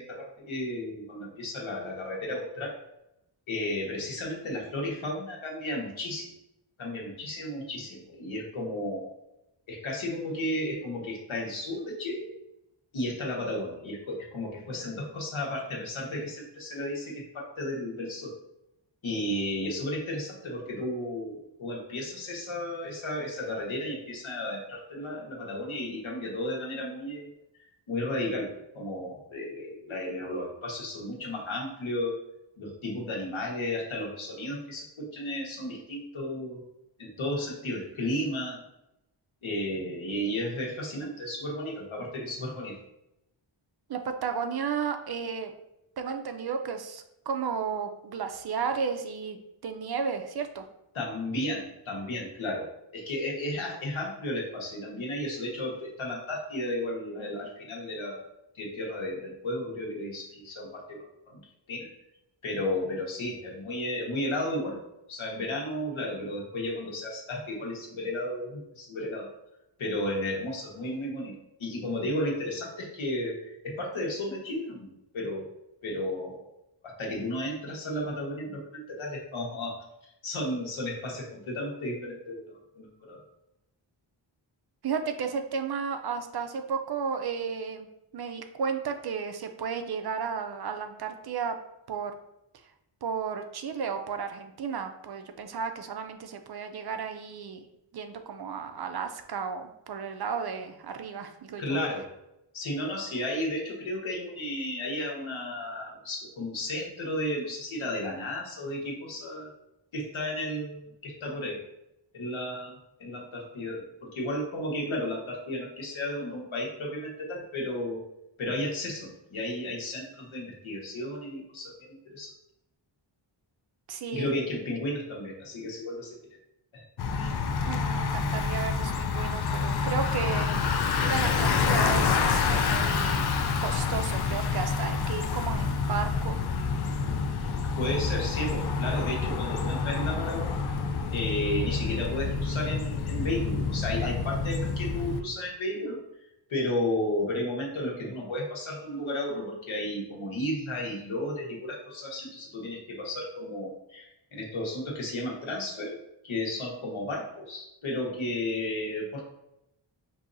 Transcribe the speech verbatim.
esta parte que cuando empieza la, la carretera austral, eh, precisamente la flora y fauna cambia muchísimo, cambia muchísimo, muchísimo. Y es como, es casi como que, es como que está el sur de Chile y está la Patagonia. Y es, es como que fuesen dos cosas aparte, a pesar de que siempre se le dice que es parte del, del sur. Y es súper interesante porque tú, tú empiezas esa, esa, esa carretera y empiezas a adentrarte en la, en la Patagonia y, y cambia todo de manera muy, muy radical. Como eh, la, los espacios son mucho más amplios, los tipos de animales, hasta los sonidos que se escuchan son distintos en todos sentidos, el clima, eh, y, y es, es fascinante, es súper bonito, aparte que es súper bonito. La Patagonia, eh, tengo entendido que es como glaciares y de nieve, ¿cierto? También, también, claro. Es que es, es, es amplio el espacio y también hay eso. De hecho, está la Antártida, igual al, al final de la Tierra de- del Fuego, creo que le hizo, hizo parte con con Argentina. Pero, pero sí, es muy, eh, muy helado igual. O sea, en verano, claro, pero después ya cuando se hace tarde, igual es súper helado, es súper helado. Pero es hermoso, es muy, muy bonito. Y, y como te digo, lo interesante es que es parte del sur de Chile, ¿no? pero, pero hasta que tú no entras a la Patagonia propiamente tal, es como, son, son espacios completamente diferentes unos, unos con otros. Fíjate que ese tema hasta hace poco eh, me di cuenta que se puede llegar a, a la Antártida por, por Chile o por Argentina. Pues yo pensaba que solamente se podía llegar ahí yendo como a Alaska o por el lado de arriba, digo yo. Claro, sí, no, no, sí, hay, de hecho creo que hay, un, eh, hay una, como un centro de, no sé si era de la NASA o de qué cosa, que está en el, que está por ahí, en la, en la Antártida. Porque igual como que, claro, la Antártida no es que sea un, un país propiamente tal, pero, pero hay acceso, y hay, hay centros de investigación y cosas bien interesantes. Y creo que, que Sí, el pingüinos también, así que si igual no se quiere. ay, me encantaría ver los pingüinos, pero creo que ir a la Antártida es muy costoso. Creo que hasta hay que ir como en barco. Puede ser, sí, pues, claro, de hecho cuando tú entras en la Patagonia, eh, ni siquiera puedes cruzar en, en vehículo. O sea, hay, hay partes en las que tú cruzas en vehículo, pero, pero hay momentos en los que tú no puedes pasar de un lugar a otro porque hay como islas, islotes y puras cosas así, entonces tú tienes que pasar como en estos asuntos que se llaman transfer, que son como barcos, pero que por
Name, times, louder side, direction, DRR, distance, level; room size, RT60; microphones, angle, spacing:
voice 1, 0.0-2.8 3.5-6.3 6.8-9.1 9.7-12.3 12.9-18.3 19.0-27.3 27.9-28.5 28.7-32.1 32.6-36.6 37.0-38.6 39.4-42.8 50.9-52.7 52.9-58.3 58.5-61.4 61.7-61.9 62.4-64.8 65.1-69.3 69.8-75.5 75.8-76.4 76.8-79.8 80.2-83.2 101.6-102.1 102.5-109.5 109.9-111.6 112.1-112.7 113.0-118.0 118.4-122.3 124.1-126.2 126.7-126.8 127.1-127.3 137.6-140.5 141.1-146.0 146.5-156.0 156.2-159.2, left 1 dB, 80° left, -1 dB, 1.2 m, -33 dB
voice 2, 43.9-45.5 46.0-50.6 84.8-87.9 88.1-91.6 91.9-92.1 93.0-97.7 97.9-101.8 123.9-124.3 127.7-130.5 131.0-136.4, right 6 dB, 55° right, 7 dB, 0.5 m, -33 dB
Bicycle, 127.0-145.2, left 5 dB, 55° left, 0.5 m, -28 dB
6.2 x 2.7 x 2.6 m, 0.86 s
wide cardioid pair, 95°, 47 cm